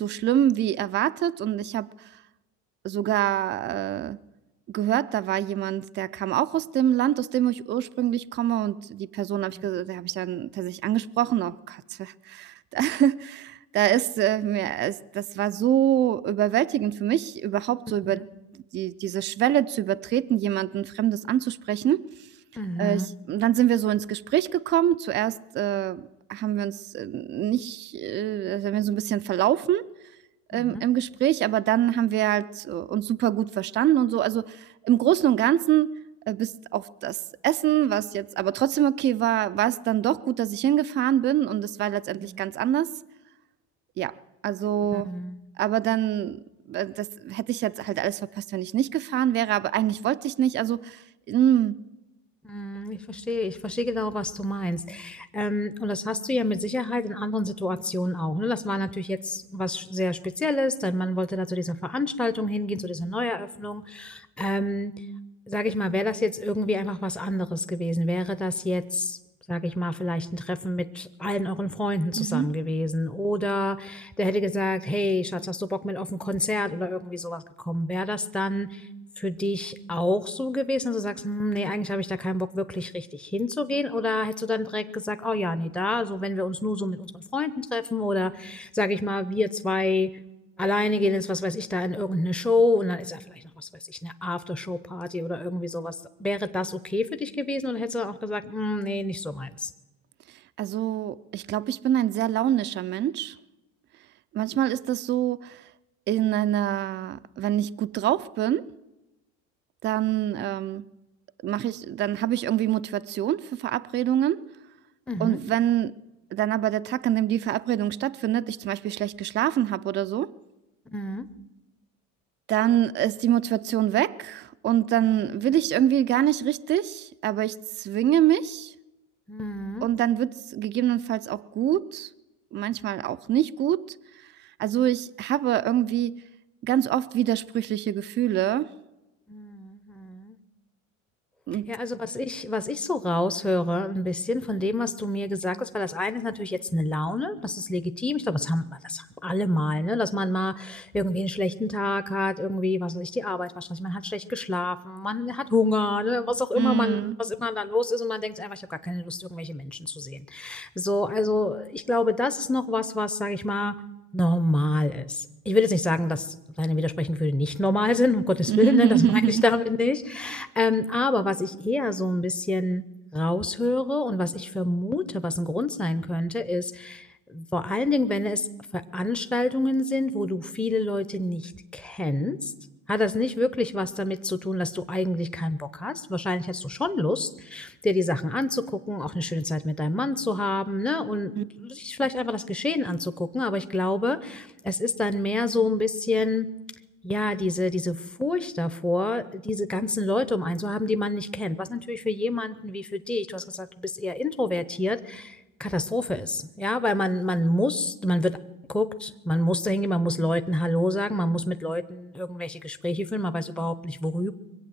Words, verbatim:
so schlimm wie erwartet und ich habe sogar, äh, gehört, da war jemand, der kam auch aus dem Land, aus dem ich ursprünglich komme und die Person habe ich ges die habe ich dann tatsächlich angesprochen. Oh Gott, da da ist, äh, mir es das war so überwältigend für mich, überhaupt so über die diese Schwelle zu übertreten, jemanden Fremdes anzusprechen. Äh, ich Mhm. dann sind wir so ins Gespräch gekommen. Zuerst, äh, haben wir uns, äh, nicht äh, also haben wir so 'n bisschen verlaufen, ähm, Mhm. im Gespräch, aber dann haben wir halt, äh, uns super gut verstanden und so. Also, im Großen und Ganzen, äh, bis auf das Essen, was jetzt aber trotzdem okay war, war's dann doch gut, dass ich hingefahren bin und es war letztendlich ganz anders. Ja, also Mhm. aber dann äh, das hätte ich jetzt halt alles verpasst, wenn ich nicht gefahren wäre, aber eigentlich wollte ich nicht. Also, hm, Mhm, ich verstehe. Ich verstehe genau, was du meinst. Ähm, und das hast du ja mit Sicherheit in anderen Situationen auch, ne? Das war natürlich jetzt was sehr Spezielles. Dein Mann wollte da zu dieser Veranstaltung hingehen, zu dieser Neueröffnung. Ähm, sage ich mal, wäre das jetzt irgendwie einfach was anderes gewesen? Wäre das jetzt, sage ich mal, vielleicht ein Treffen mit allen euren Freunden zusammen mhm. gewesen? Oder der hätte gesagt: „Hey Schatz, hast du Bock mit auf ein Konzert?“ oder irgendwie sowas gekommen. Wäre das dann für dich auch so gewesen, dass du sagst: „Hm, ne, eigentlich habe ich da keinen Bock, wirklich richtig hinzugehen?“ Oder hättest du dann direkt gesagt: „Oh ja, ne, da also, wenn wir uns nur so mit unseren Freunden treffen oder, sage ich mal, wir zwei alleine gehen jetzt, was weiß ich, da in irgendeine Show und dann ist ja vielleicht noch, was weiß ich, 'ne Aftershow-Party oder irgendwie sowas. Wäre das okay für dich gewesen oder hättest du auch gesagt: „Hm, ne, nicht so meins?“ Also, ich glaube, ich bin ein sehr launischer Mensch. Manchmal ist das so in einer wenn ich gut drauf bin, dann, ähm, mache ich dann habe ich irgendwie Motivation für Verabredungen. Und Mhm. wenn dann aber der Tag, an dem die Verabredung stattfindet, ich zum Beispiel schlecht geschlafen habe oder so, Mhm. dann ist die Motivation weg und dann will ich irgendwie gar nicht richtig, aber ich zwinge mich und Mhm. dann wird's gegebenenfalls auch gut, manchmal auch nicht gut. Also, ich habe irgendwie ganz oft widersprüchliche Gefühle Mhm. Mhm. Ja, und also was ich was ich so raushöre ein bisschen von dem, was du mir gesagt hast, weil das eine ist natürlich jetzt eine Laune, das ist legitim. Ich glaube, das haben das haben alle mal, ne, dass man mal irgendwie einen schlechten Tag hat, irgendwie, was weiß ich, die Arbeit war stressig, man hat schlecht geschlafen, man hat Hunger, ne, was auch immer man mhm, was immer da los ist und man denkt einfach: „Ich habe gar keine Lust, irgendwelche Menschen zu sehen.“ So, also, ich glaube, das ist noch was, was, sage ich mal, normal ist. Ich will jetzt nicht sagen, dass deine widersprechenden Gefühle nicht normal sind, um Gottes Willen, ne, das meine ich damit nicht. Ähm, aber was ich eher so ein bisschen raushöre und was ich vermute, was ein Grund sein könnte, ist vor allen Dingen, wenn es Veranstaltungen sind, wo du viele Leute nicht kennst, hat das nicht wirklich was damit zu tun, dass du eigentlich keinen Bock hast. Wahrscheinlich hast du schon Lust, dir die Sachen anzugucken, auch eine schöne Zeit mit deinem Mann zu haben, ne, und sich vielleicht einfach das Geschehen anzugucken. Aber ich glaube, es ist dann mehr so ein bisschen ja, diese diese Furcht davor, diese ganzen Leute um einen zu haben, die man nicht kennt, was natürlich für jemanden wie für dich, du hast gesagt, du bist eher introvertiert, Katastrophe ist. Ja, weil man man muss man wird guckt, man muss da hingehen, man muss Leuten Hallo sagen, man muss mit Leuten irgendwelche Gespräche führen, man weiß überhaupt nicht worüber.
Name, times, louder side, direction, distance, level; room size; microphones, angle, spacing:
voice 1, 0.0-2.1 2.8-4.2 4.7-18.2 18.7-22.1 22.8-29.9 30.5-35.9 36.3-42.9 44.0-44.2 44.4-45.1 45.6-46.4 46.7-51.0 51.3-51.8 72.2-72.5 100.6-103.3 104.3-105.6 106.1-108.7 109.8-110.8 111.4-114.5 115.2-116.0 116.3-120.3 122.5-128.7 129.8-132.1 132.5-133.9 134.6-136.2 136.6-138.7 141.5-141.8 156.5-157.2 168.5-169.4 191.4-191.5, right 12 dB, 30° right, 0.4 m, -25 dB
voice 2, 22.6-23.1 30.5-30.8 42.2-42.4 44.9-45.4 52.4-64.9 65.5-69.2 69.5-78.8 79.2-90.1 90.6-99.7 115.1-115.4 120.9-121.3 125.1-125.4 129.3-129.9 139.3-140.4 141.7-163.7 164.1-172.8 173.1-178.5 178.7-182.5 182.9-196.5 197.0-205.3 205.6-208.4 208.7-214.3, left 1 dB, 5° left, 0.7 m, -27 dB
22.5 x 8.2 x 7.7 m
supercardioid pair, 105°, 39 cm